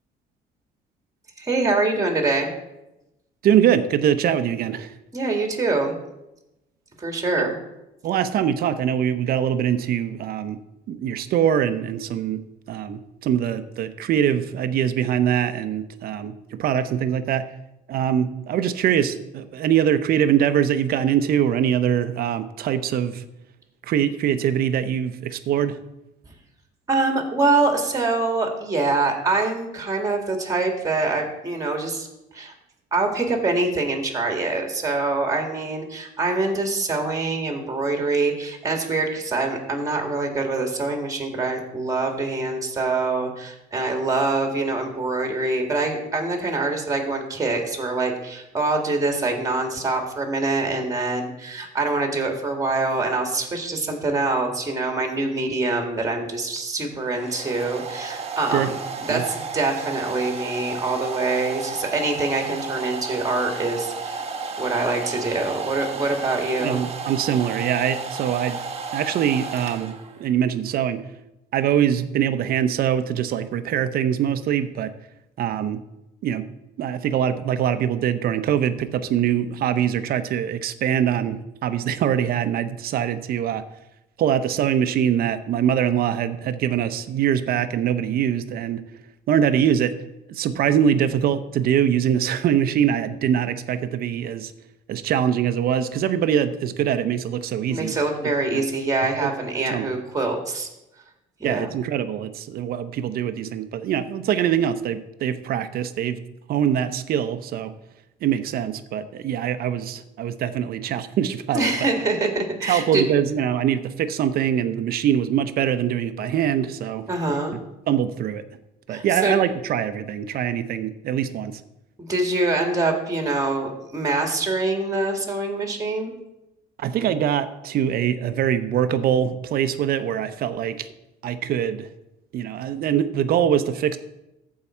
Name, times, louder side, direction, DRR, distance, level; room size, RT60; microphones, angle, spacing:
voice 1, 1.4-2.5 5.1-6.0 7.0-7.6 26.9-32.1 32.3-32.5 32.9-58.8 59.1-64.2 64.6-66.9 97.7-100.7 101.4-101.7 111.5-113.0 117.1-117.6 118.9-119.4 122.0-126.1, right 3 dB, 20° right, 3 dB, 2.0 m, -24 dB
voice 2, 3.4-4.9 7.4-7.5 8.0-10.6 10.9-17.5 17.9-23.2 23.8-25.8 58.5-58.7 59.1-59.2 66.6-68.6 68.9-69.9 70.2-71.0 71.5-74.9 75.4-75.8 76.2-76.5 76.8-83.6 84.2-88.8 89.3-89.9 90.3-94.5 94.9-98.0 98.5-98.6 99.6-99.9 101.4-106.2 106.5-107.7 108.2-111.7 112.7-117.1 117.5-117.6 117.9-118.4 118.9-121.6 126.8-130.9 131.2-131.9 132.3-134.0, right 9 dB, 60° right, 11 dB, 0.7 m, -23 dB
Domestic sounds home sounds, 56.6-70.3, right 4 dB, 35° right, 1.1 m, -33 dB
14.5 x 4.8 x 4.4 m, 0.92 s
cardioid pair, 110°, 17 cm